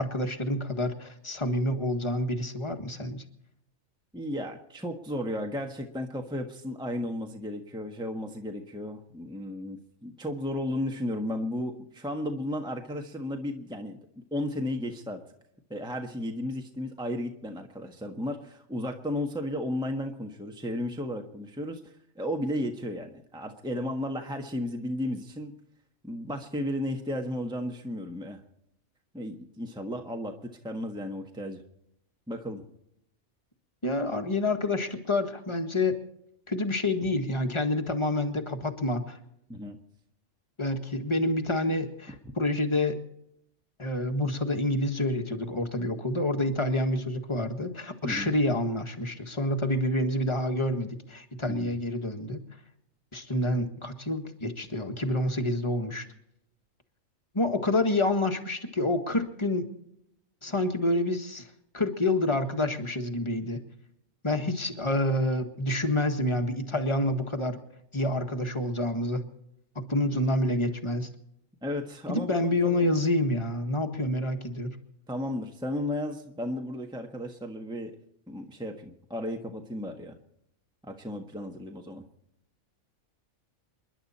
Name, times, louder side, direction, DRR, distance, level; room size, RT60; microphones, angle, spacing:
voice 1, 0.0-3.2 33.8-36.0 36.5-39.2 40.6-43.0 43.8-52.4 53.1-56.0 57.3-59.7 60.4-61.5 61.7-63.6 64.2-67.6 67.9-69.2 69.7-71.1 72.1-74.8, left 1 dB, 20° left, 5 dB, 1.6 m, -28 dB
voice 2, 4.1-15.2 15.7-25.5 26.0-28.4 29.1-31.6 32.3-32.6 39.5-39.8 42.2-42.3 48.0-48.3 51.4-51.7 71.6-72.9 75.1-77.9 78.3-80.2 80.8-82.0, left 1 dB, 5° right, 2 dB, 1.4 m, -34 dB
29.0 x 11.0 x 4.3 m, 0.78 s
omnidirectional pair, 1.4 m